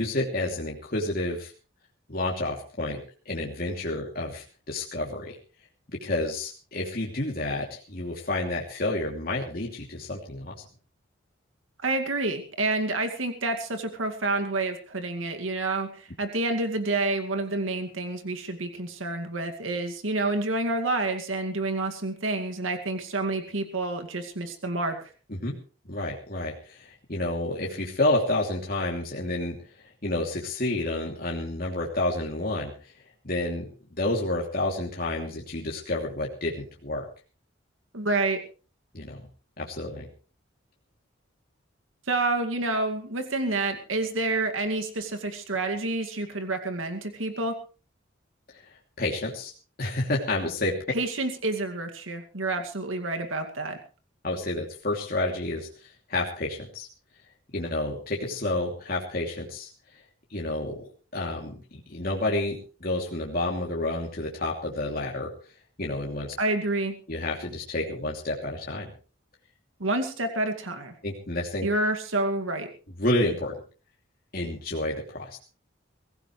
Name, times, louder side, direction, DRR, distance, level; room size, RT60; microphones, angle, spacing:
voice 1, 0.0-1.5 2.1-5.3 5.9-10.5 25.3-25.5 25.9-29.6 30.0-32.9 33.2-33.6 34.0-37.0 38.9-39.2 39.6-40.1 48.5-48.6 49.0-49.5 49.8-50.7 54.2-55.7 56.1-56.9 57.5-59.7 60.3-60.8 61.1-65.3 65.8-66.3 67.1-68.9 71.0-71.7 73.0-73.6 74.3-75.4, left 2 dB, 45° left, -2 dB, 2.9 m, -29 dB
voice 2, 11.8-25.1 37.9-38.4 42.1-47.5 50.9-53.8 66.4-66.9 69.8-70.9 71.6-72.7, right 2 dB, 85° right, 5 dB, 2.3 m, -28 dB
23.0 x 16.0 x 3.3 m, 0.37 s
head